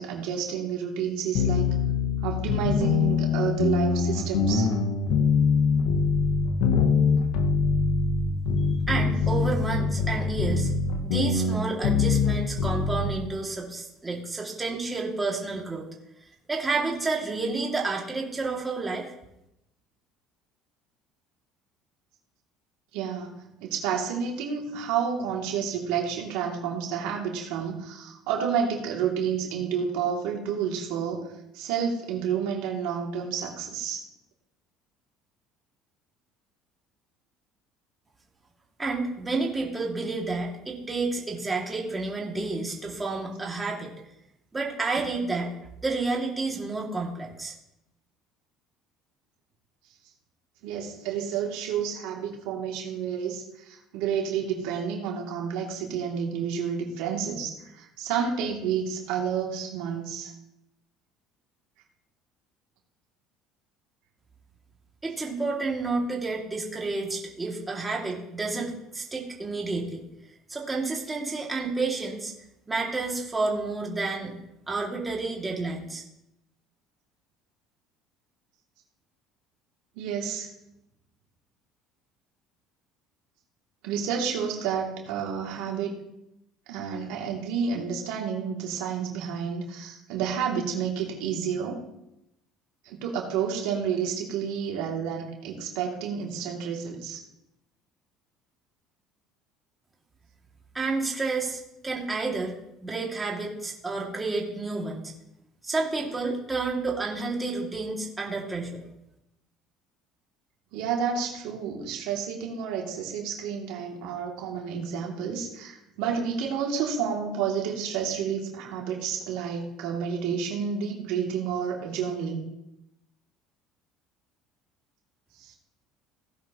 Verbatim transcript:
Adjusting the routines is like optimizing uh, the life systems. And over months and years, these small adjustments compound into subs- like substantial personal growth. Like habits are really the architecture of our life. Yeah, it's fascinating how conscious reflection transforms the habits from automatic routines into powerful tools for self improvement and long term success. And many people believe that it takes exactly twenty-one days to form a habit. But I read that the reality is more complex. Yes, research shows habit formation varies greatly depending on the complexity and individual differences. Some take weeks, others months. It's important not to get discouraged if a habit doesn't stick immediately. So consistency and patience matters for more than arbitrary deadlines. Yes, research shows that uh, habit, and I agree, understanding the science behind the habits make it easier to approach them realistically rather than expecting instant results. And stress can either break habits or create new ones. Some people turn to unhealthy routines under pressure. Yeah, that's true. Stress eating or excessive screen time are common examples. But we can also form positive stress relief habits like uh, meditation, deep breathing, or journaling.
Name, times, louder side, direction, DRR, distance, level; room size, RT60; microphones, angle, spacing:
voice 1, 0.0-1.7 2.2-4.8 14.7-14.8 22.9-34.0 50.6-60.3 80.0-80.5 83.8-86.0 86.7-91.8 92.8-97.2 110.7-122.4 125.4-125.5, right 7 dB, 85° right, -1 dB, 2.6 m, -30 dB
sound 1, 1.3-13.1, left 5 dB, 90° left, 1.6 m, -24 dB
voice 2, 8.9-10.7 11.0-15.9 16.5-19.1 38.8-43.9 44.5-45.5 45.8-47.5 65.0-70.0 70.5-72.3 72.7-74.3 74.7-76.0 100.7-102.6 102.8-105.1 105.6-108.8, right 3 dB, 15° right, -2 dB, 2.3 m, -30 dB
17.0 x 10.5 x 3.0 m, 0.86 s
cardioid pair, 120°, 0 cm